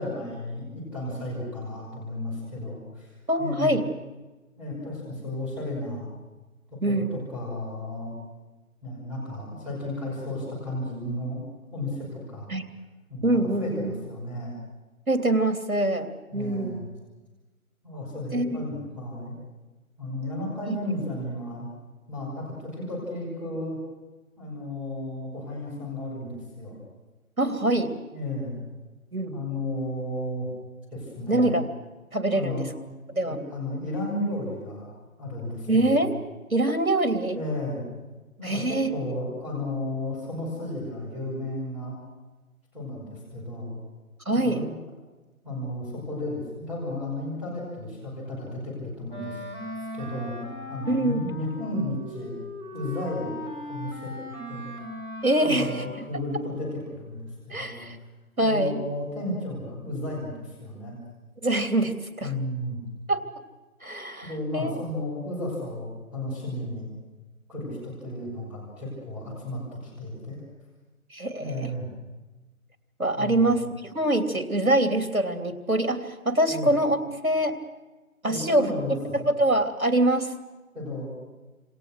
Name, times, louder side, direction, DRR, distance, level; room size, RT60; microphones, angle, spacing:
voice 1, 0.0-3.1 3.4-3.8 4.6-6.1 6.8-8.1 8.8-11.4 11.7-12.5 13.1-14.5 16.3-16.9 17.8-19.3 20.0-21.7 22.1-23.8 24.4-26.8 28.1-28.6 29.3-30.5 30.9-31.6 32.3-32.7 33.3-34.9 35.2-36.0 37.3-37.8 38.4-42.0 42.7-43.8 44.3-44.8 45.4-49.4 49.9-50.4 50.7-52.3 52.7-53.4 53.7-54.1 54.5-54.7 55.4-57.9 58.4-61.0 62.2-62.8 64.2-66.9 67.5-70.4 71.4-71.9 73.2-73.5 76.5-76.7 78.2-79.2 80.7-81.1, left 1 dB, 5° right, -6 dB, 5.5 m, -33 dB
voice 2, 3.3-3.8 6.8-7.2 12.5-12.6 13.2-13.9 15.1-16.8 18.3-18.6 20.7-20.8 27.4-27.9 29.1-29.4 31.3-31.7 32.1-32.7 33.1-33.4 35.7-36.2 36.5-37.4 38.4-38.9 44.2-44.7 50.9-51.2 55.2-56.1 57.5-58.0 58.4-58.8 61.4-62.3 63.1-63.2 63.8-64.7 71.1-71.7 73.0-77.6 78.2-78.7 79.1-80.3, right 1 dB, 75° right, 7 dB, 3.1 m, -24 dB
Wind instrument woodwind instrument, 49.1-56.2, left 1 dB, 90° left, 6.1 m, -38 dB
27.5 x 26.5 x 6.5 m, 1.2 s
figure-of-eight pair, 155°, 43 cm